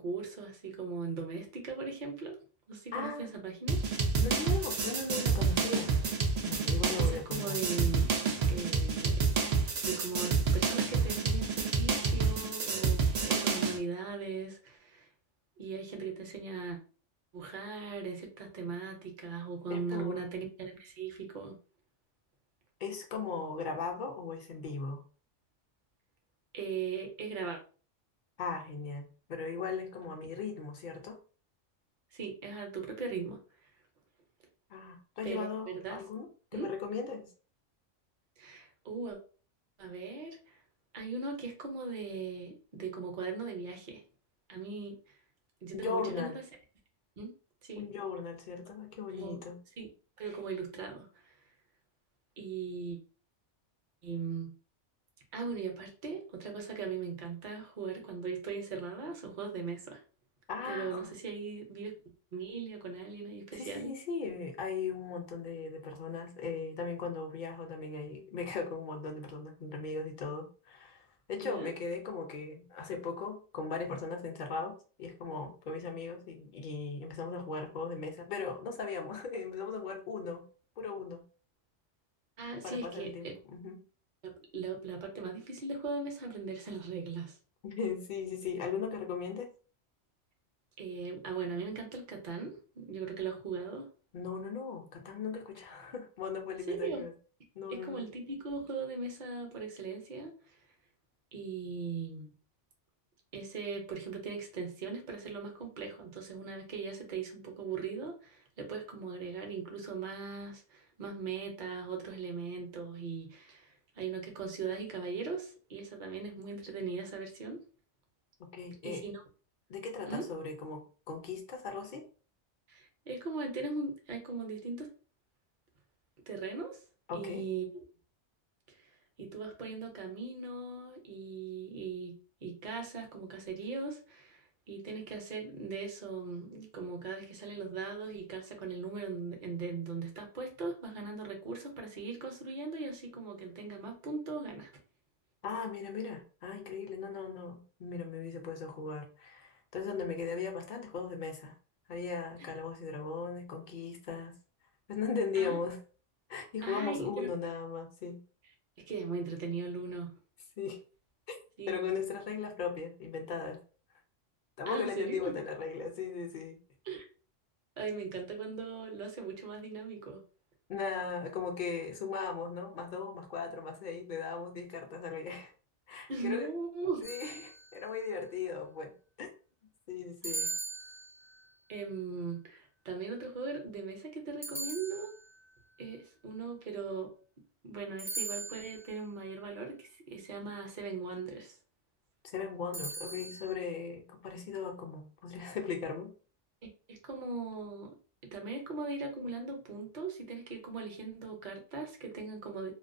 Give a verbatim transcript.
cursos así como en doméstica, por ejemplo. No sé si conoces ah, esa página. No, no, no, no, no la conocía. Igual es como de, eh, de como personas que te enseñan ejercicio o manualidades, y hay gente que te enseña a dibujar en ciertas temáticas o con Esto, alguna técnica en específico. ¿Es como grabado o es en vivo? Eh, es grabado. Ah, genial. Pero igual es como a mi ritmo, ¿cierto? Sí, es a tu propio ritmo. Ah, ¿tú has Pero, llevado ¿verdad? alguno que me ¿Mm? recomiendes? Uh, a, a ver, hay uno que es como de, de como cuaderno de viaje. A mí, yo tengo muchas ganas de Journal. hacer. ¿Mm? Un Sí, journal, ¿cierto? Ah, qué como, bonito. sí, pero como ilustrado. Y, y, mm, ah, bueno, y aparte, otra cosa que a mí me encanta jugar cuando estoy encerrada son juegos de mesa. Pero no Ah, sé si ahí vives con tu familia, con alguien ahí sí, sí, sí, especial. sí. eh, Hay un montón de, de personas. eh, también cuando viajo, también hay, me quedo con un montón de personas, con amigos y todo. De hecho, me ¿Ya? quedé como que hace poco con varias personas encerrados y es como con mis amigos y, y empezamos a jugar juegos de mesa, pero no sabíamos, empezamos a jugar uno, puro uno, Ah, para sí, es pasar el que tiempo. eh, Ujú. la, la parte más difícil del juego de mesa es aprenderse las reglas. Sí, sí, sí. ¿Alguno que recomiendes? Eh, ah, bueno, a mí me encanta el Catán. Yo creo que lo has jugado. No, no, no, Catán nunca he escuchado. ¿En Monopoly pensé que serio? ibas- No, Es no, como el no. típico juego de mesa por excelencia. Y ese, por ejemplo, tiene extensiones para hacerlo más complejo. Entonces, una vez que ya se te hizo un poco aburrido, le puedes como agregar incluso más, más metas, otros elementos. Y hay uno que es con ciudades y caballeros. Y esa también es muy entretenida, esa versión. Ok, Y si eh, no, ¿de qué trata? ¿Mm? ¿Sobre como conquistas, algo así? Es como tienes un, hay como distintos terrenos Ok, y, y tú vas poniendo caminos y, y, y casas, como caseríos, y tienes que hacer de eso, mm, como cada vez que salen los dados y calza con el número en, en- de donde estás puesto, vas ganando recursos para seguir construyendo y así como que tenga más puntos, gana. ah, mira, mira. Ah, increíble. No, no, no. Mira, me hubiese puesto a jugar. Entonces, donde me quedé había bastantes juegos de mesa. Había Calabozos y Dragones, Conquistas. Pues no Ah, entendíamos. Y jugamos ay, pero uno nada más, sí. es que es muy entretenido el uno. Sí. Pero con Sí. nuestras reglas propias, inventadas. Tampoco Ah, ¿en le entendimos de serio? las reglas, sí, sí, sí. Ay, me encanta cuando lo hace mucho más dinámico. Nada, como que sumábamos, ¿no? Más dos, más cuatro, más seis, le dábamos diez cartas a la Creo que No. sí, era muy divertido, pues. Sí, sí, sí. Em, también otro juego de mesa que te recomiendo es uno, pero bueno, ese igual puede tener un mayor valor, que se que se llama Seven Wonders. Seven Wonders, ok, sobre, parecido a como, ¿podrías explicarme? Es, es como, también es como de ir acumulando puntos y tienes que ir como eligiendo cartas que tengan como de-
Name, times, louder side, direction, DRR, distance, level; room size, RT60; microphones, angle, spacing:
voice 1, 0.0-2.4 2.7-3.8 7.1-8.2 8.5-9.2 9.8-15.1 15.6-16.8 17.3-21.6 26.5-27.6 32.1-33.4 35.2-36.0 36.5-36.7 38.4-39.2 39.8-40.4 40.9-44.0 44.5-45.0 45.6-46.4 47.2-47.3 47.6-47.8 49.1-49.4 49.8-49.9 50.2-51.3 52.4-53.0 54.0-54.5 55.3-60.0 60.6-61.9 62.3-63.9 71.4-71.7 82.4-83.3 84.2-87.3 90.8-93.9 96.7-97.1 97.7-100.3 101.3-102.3 103.3-113.7 114.0-117.6 118.8-119.1 120.1-120.3 122.7-124.9 126.3-126.8 127.1-127.7 129.2-134.4 134.7-144.7 155.3-155.6 156.6-157.3 158.9-160.1 161.6-161.7 164.7-165.4 166.9-167.1 167.8-170.2 176.1-177.1 180.4-180.5 181.7-185.1 185.8-187.1 187.6-191.5 196.9-198.0 198.2-202.7, right 4 dB, 50° right, 3 dB, 0.7 m, -39 dB
voice 2, 2.9-3.3 4.2-5.9 6.4-7.6 19.7-20.3 22.8-25.0 28.4-31.2 34.7-37.3 45.7-46.4 47.8-49.6 60.5-61.1 63.5-80.4 80.8-81.2 82.6-83.8 87.6-89.5 94.1-97.1 97.5-98.0 118.4-119.0 119.7-122.0 127.1-127.4 145.4-151.5 151.9-154.4 154.9-155.8 156.3-158.2 160.6-160.8 161.3-161.4 161.7-163.6 164.6-166.6 170.7-175.5 175.9-176.5 177.0-179.3 179.9-180.5 192.3-196.1, left 5 dB, 55° left, 3 dB, 0.6 m, -38 dB
sound 1, 3.7-13.8, right 4 dB, 80° right, 0.3 m, -29 dB
sound 2, 177.0-177.9 180.2-181.5 184.4-185.5 188.0-189.0 192.7-193.5, right 3 dB, 5° right, 0.4 m, -40 dB
2.3 x 2.2 x 2.5 m, 0.38 s
omnidirectional pair, 1.2 m